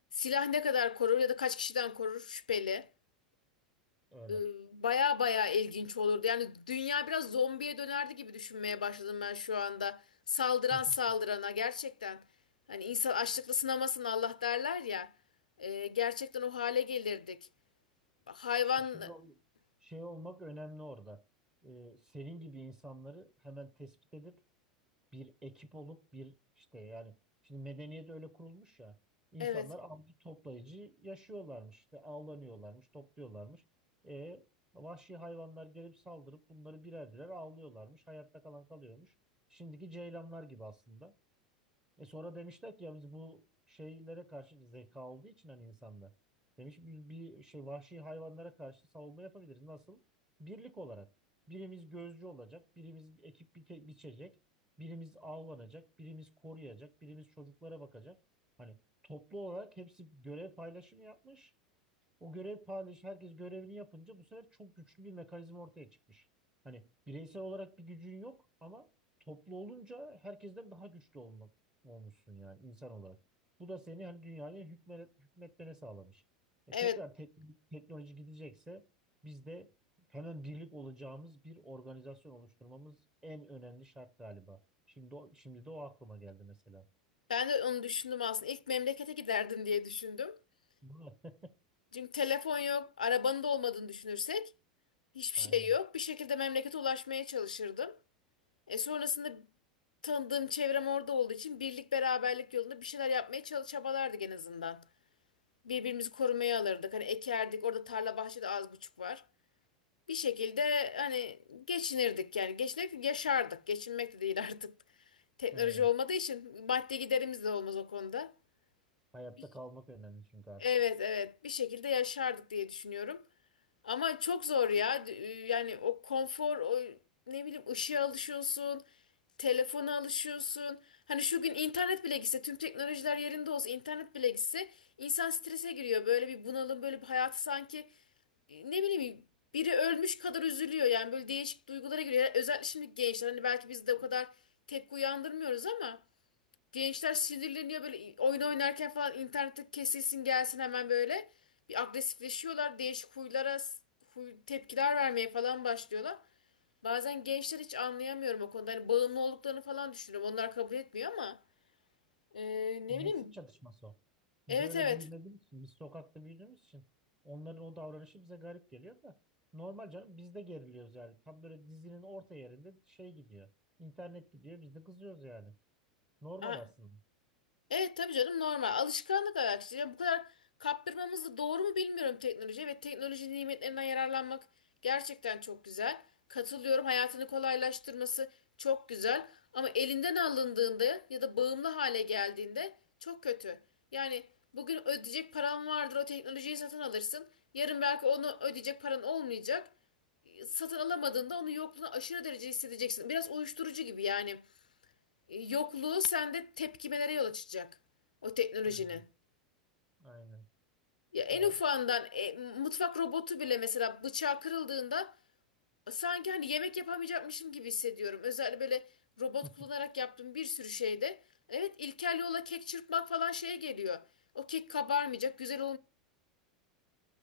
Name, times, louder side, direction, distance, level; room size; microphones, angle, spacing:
voice 1, 0.2-2.9 4.3-10.0 10.3-12.2 12.7-15.1 15.6-17.4 18.3-19.1 29.4-29.7 76.7-77.0 87.3-90.4 91.9-94.5 95.1-98.0 98.7-99.4 100.0-104.8 105.6-109.2 110.1-114.7 115.4-118.3 120.6-123.2 123.8-127.0 127.3-128.8 129.4-130.8 131.1-137.9 138.5-139.2 139.5-144.3 144.7-146.0 146.7-151.3 151.7-153.7 154.2-156.2 156.8-161.4 162.3-163.3 164.5-165.0 176.4-176.6 177.7-180.3 180.6-184.4 184.8-188.3 188.6-192.7 193.0-193.6 193.9-194.3 194.5-197.3 197.5-199.7 200.3-204.4 205.3-207.7 208.2-209.1 211.1-215.2 215.9-218.9 219.2-221.2 221.5-224.0 224.4-225.8, left 7 dB, 85° left, 0.3 m, -34 dB
voice 2, 4.1-4.4 10.7-10.9 18.6-19.4 19.8-21.2 21.6-24.4 25.1-27.1 27.4-29.0 29.3-33.6 34.0-34.5 34.7-39.1 39.5-41.1 42.0-46.1 46.6-50.0 50.4-51.1 51.5-54.4 54.8-58.2 58.6-58.8 59.1-61.5 62.2-66.3 66.6-68.9 69.3-71.5 71.8-73.2 73.6-76.2 76.8-78.9 79.2-79.7 80.1-84.6 84.9-86.9 90.8-91.5 95.4-95.7 115.5-115.9 119.1-120.6 162.9-163.9 164.5-166.8 167.2-169.2 169.5-173.5 173.8-175.5 176.2-177.0 208.7-209.0 210.0-210.4 211.3-211.5 219.4-219.5, right 1 dB, 15° right, 1.1 m, -48 dB
5.8 x 3.3 x 5.4 m
hypercardioid pair, 90°, 4 cm